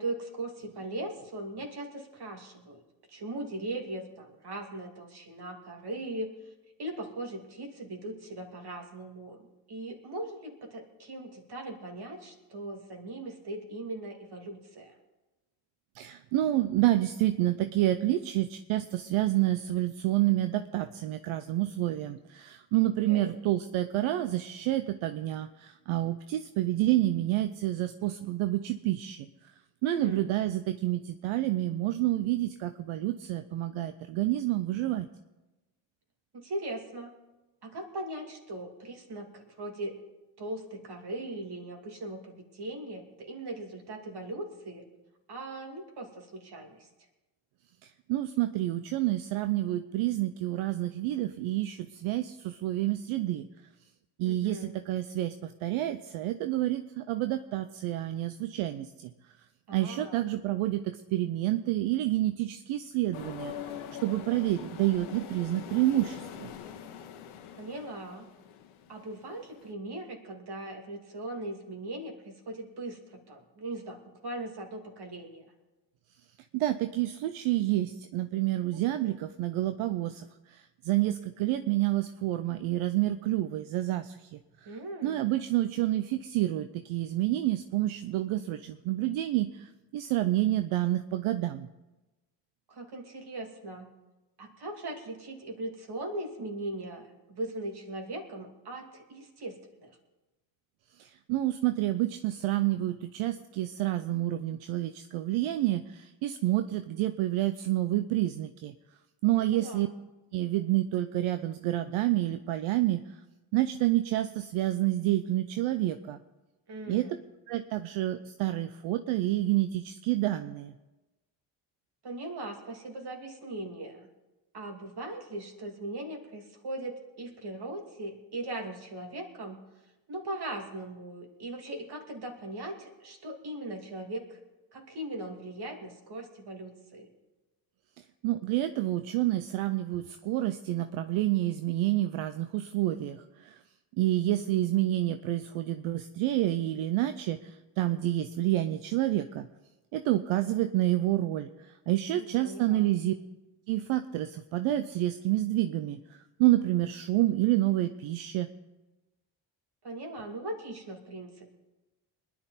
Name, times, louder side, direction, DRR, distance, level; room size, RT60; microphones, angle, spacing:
voice 1, 0.0-2.8 3.1-6.3 6.8-14.9 23.1-23.4 29.8-30.3 36.3-37.1 37.6-40.0 40.4-44.9 45.3-46.9 54.3-54.8 59.7-60.2 67.6-68.3 68.9-75.4 78.7-79.1 84.7-85.4 92.7-93.9 94.4-100.0 109.4-109.9 116.7-117.2 122.0-124.1 124.5-129.7 130.1-134.4 134.7-137.1 152.1-152.9 159.8-161.5, right 2 dB, 55° right, 2 dB, 2.8 m, -39 dB
voice 2, 16.0-29.3 29.8-35.1 48.1-53.4 54.2-59.1 59.7-63.5 64.0-66.5 76.5-84.4 85.0-91.7 101.0-108.7 109.2-109.9 110.3-113.0 113.5-116.2 116.9-117.1 117.5-120.7 138.2-143.6 144.0-149.5 149.9-153.1 153.7-156.0 156.4-158.5, right 15 dB, 80° right, 9 dB, 0.7 m, -28 dB
sound 1, 63.1-69.7, left 8 dB, 85° left, 1.1 m, -44 dB
21.5 x 10.5 x 4.1 m, 1.1 s
supercardioid pair, 65°, 48 cm